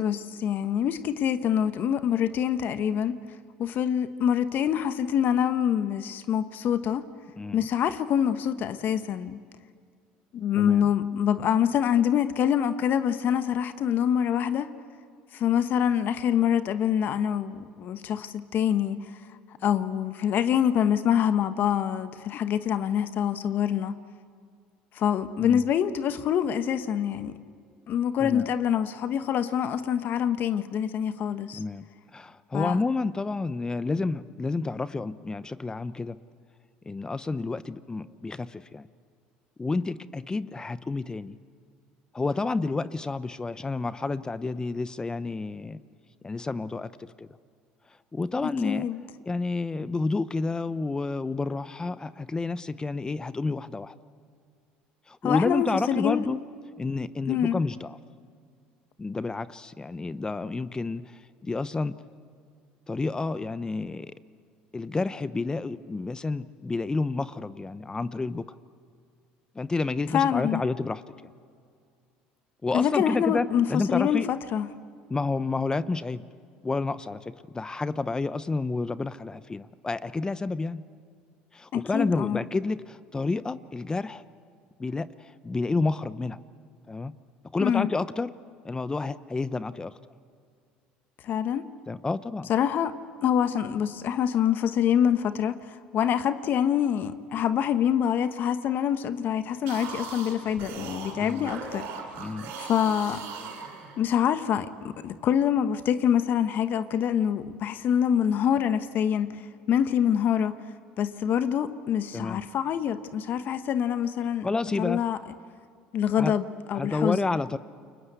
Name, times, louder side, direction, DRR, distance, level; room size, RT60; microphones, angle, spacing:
voice 1, 0.0-3.2 3.6-7.0 7.5-9.4 10.3-14.7 15.3-19.1 19.6-24.0 24.9-27.3 27.9-31.6 32.5-32.8 48.6-49.0 55.2-56.2 57.3-57.6 70.1-70.6 72.7-74.7 81.7-82.4 87.6-87.9 91.2-91.6 92.5-92.9 93.2-101.8 102.6-103.2 104.0-109.3 109.7-110.5 111.0-114.5 114.8-115.2 115.9-117.2, left 9 dB, 55° left, 11 dB, 1.2 m, -25 dB
voice 2, 7.4-7.7 10.5-10.9 25.4-25.6 28.2-28.5 31.5-31.9 32.1-36.2 36.9-38.9 39.6-41.4 42.1-45.8 46.2-47.3 48.1-48.9 49.3-53.9 55.1-56.4 56.8-58.0 59.0-62.0 62.9-64.1 64.7-68.4 69.5-71.0 72.6-74.3 75.1-76.2 76.6-80.8 81.5-84.2 84.8-86.4 86.9-87.1 87.5-88.3 88.6-89.9 91.9-92.5 101.1-101.5 102.2-102.5 112.1-112.4 114.4-115.0 116.1-116.3 116.7-117.6, left 3 dB, 20° left, 15 dB, 0.8 m, -30 dB
sound 1, 99.5-104.3, right 5 dB, 75° right, 6.7 m, -39 dB
29.0 x 24.0 x 8.3 m, 2.2 s
supercardioid pair, 90°, 4 cm